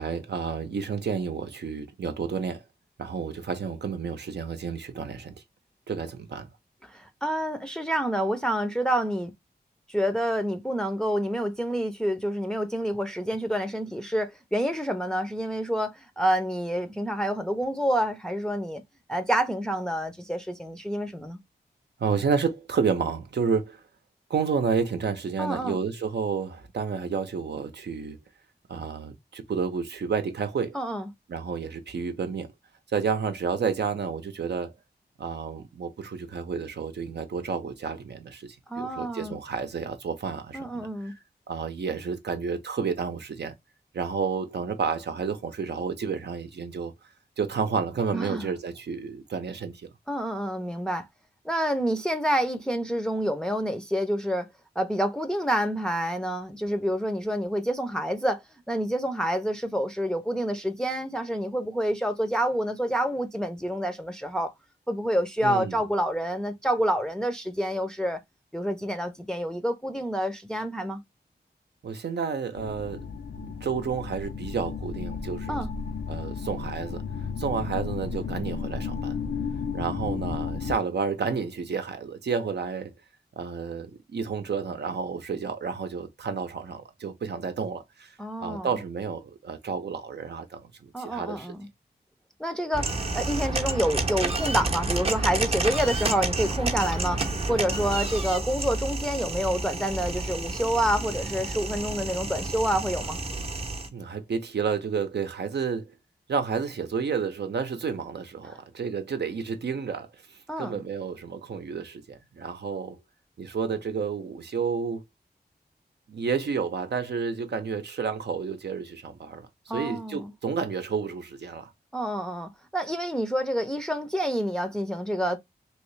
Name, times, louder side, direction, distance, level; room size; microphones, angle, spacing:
voice 1, 0.0-2.6 3.0-5.4 5.9-6.5 22.0-23.8 24.3-28.2 28.7-30.8 31.3-32.5 32.9-34.7 35.2-41.1 41.5-43.5 43.9-46.9 47.4-49.9 65.4-65.8 71.8-75.6 76.1-79.2 79.7-82.9 83.4-91.5 103.9-105.9 106.3-113.0 113.4-115.0 116.1-119.5 119.7-121.7, right 6 dB, 75° right, 0.7 m, -31 dB
voice 2, 6.9-9.3 9.9-18.8 19.1-21.4 25.4-25.8 30.7-31.1 38.7-39.4 40.5-41.1 48.1-48.5 50.1-51.1 51.4-54.5 54.8-58.4 58.7-64.5 64.9-68.2 68.5-71.0 75.5-75.7 88.2-88.7 90.9-91.7 92.4-92.9 93.1-103.2 110.5-110.8 119.7-120.3 121.9-125.4, equal, 5° left, 0.5 m, -28 dB
sound 1, 72.6-80.8, left 5 dB, 75° left, 0.4 m, -33 dB
sound 2, 92.7-103.9, right 3 dB, 35° right, 0.7 m, -30 dB
3.1 x 2.8 x 3.2 m
wide cardioid pair, 65°, 18 cm